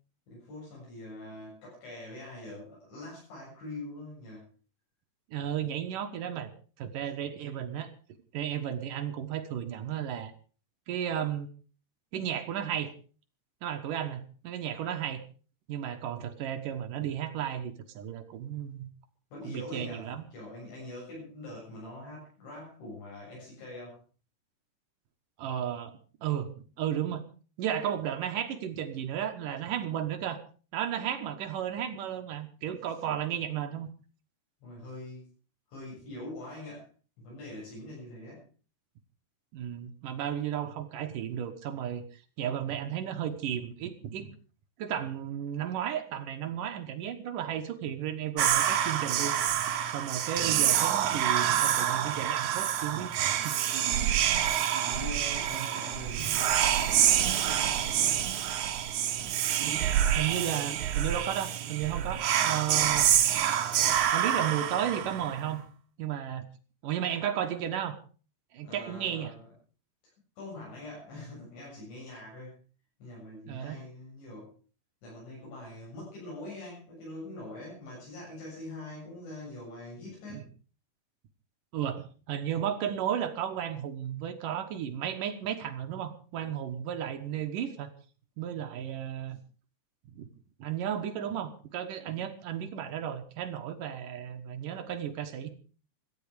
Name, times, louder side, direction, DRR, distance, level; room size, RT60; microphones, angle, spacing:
voice 1, 0.3-4.5 19.3-24.0 34.6-35.3 35.7-36.9 37.2-38.5 54.9-58.3 68.6-69.5 70.4-72.6 73.0-74.5 75.0-80.5, left 1 dB, 70° left, -5 dB, 9.7 m, -44 dB
voice 2, 5.3-7.9 8.3-10.3 10.9-11.5 12.1-12.9 13.6-15.2 15.7-18.9 19.4-20.2 25.4-26.5 26.8-27.2 27.6-30.4 30.7-33.9 39.5-42.1 42.4-44.4 44.8-49.4 49.9-53.2 53.4-53.5 55.5-55.7 60.1-63.2 64.1-65.7 66.0-66.5 66.8-68.0 68.5-69.3 73.5-73.8 80.3-80.4 81.7-87.9 88.4-89.4 90.2-90.3 90.6-95.5, right 9 dB, 65° right, 6 dB, 2.3 m, -34 dB
Whispering, 48.4-65.5, right 10 dB, 85° right, 1.7 m, -27 dB
17.0 x 14.0 x 5.1 m, 0.39 s
omnidirectional pair, 5.4 m